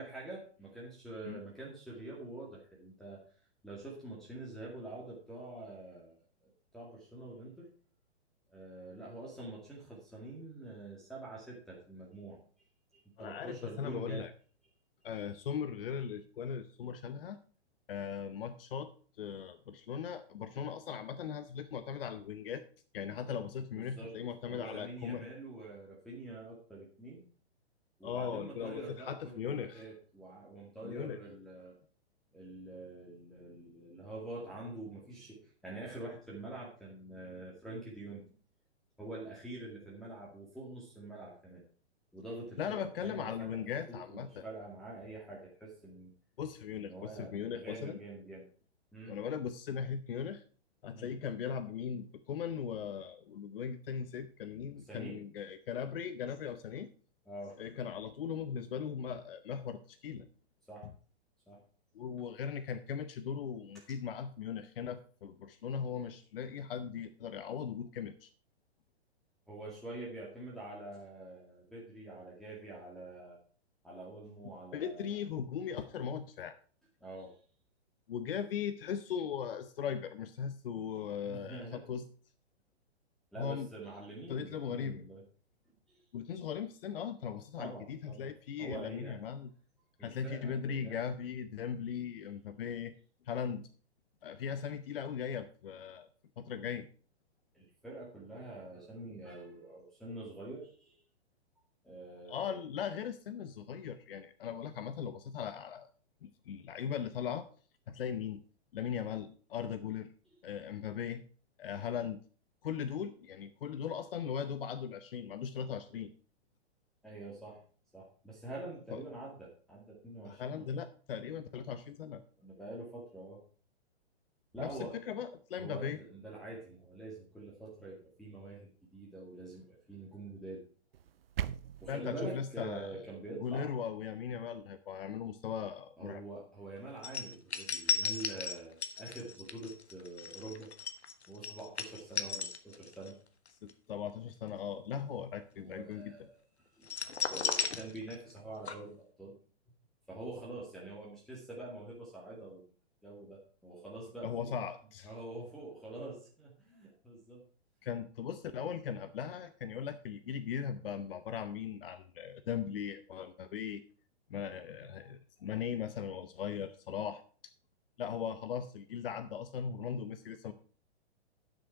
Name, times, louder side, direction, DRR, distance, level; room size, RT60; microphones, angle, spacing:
voice 1, 0.0-3.2 3.6-7.7 8.5-12.4 13.1-14.2 20.5-20.7 23.7-24.1 24.5-27.2 28.0-31.8 32.3-38.3 39.0-41.6 42.1-43.6 43.9-46.1 46.7-48.4 48.9-49.2 50.9-51.1 54.9-55.2 57.3-57.6 60.7-60.9 61.5-61.6 69.5-73.4 73.8-75.2 77.0-77.4 81.2-81.9 83.3-85.2 85.9-86.0 87.6-88.3 88.6-89.2 90.0-91.1 97.5-101.0 101.8-102.6 117.0-117.6 117.9-120.8 122.4-123.4 124.5-125.0 125.6-130.6 131.8-133.7 136.0-140.7 141.3-143.2 145.6-146.4 146.7-147.0 147.3-149.3 150.1-152.6 153.0-154.5 155.0-157.4, right 2 dB, ahead, -7 dB, 2.1 m, -46 dB
voice 2, 13.2-14.3 15.0-17.4 17.9-18.9 19.2-22.6 22.9-25.3 28.0-29.8 30.8-31.2 42.6-44.4 46.4-48.0 49.1-50.4 50.8-56.9 57.6-60.3 60.8-60.9 61.9-68.3 74.7-76.6 78.1-82.0 83.4-83.7 84.3-85.1 86.1-89.5 90.0-92.9 93.3-93.7 94.2-96.1 96.4-96.9 102.3-105.9 106.2-107.5 107.9-108.4 108.7-110.1 110.4-111.2 111.6-112.2 112.6-116.1 118.9-119.0 120.3-122.2 124.6-126.0 131.9-133.0 133.3-136.2 143.6-146.1 154.2-155.1 157.8-163.8 164.3-167.2 168.0-170.5, left 7 dB, 55° left, 12 dB, 0.8 m, -39 dB
sound 1, 130.9-131.9, right 10 dB, 60° right, 0.6 m, -38 dB
sound 2, 137.0-143.1 143.5-143.7 146.8-148.4 148.7-148.8, left 5 dB, 75° left, 1.2 m, -35 dB
11.0 x 6.5 x 4.7 m, 0.42 s
figure-of-eight pair, 120°, 33 cm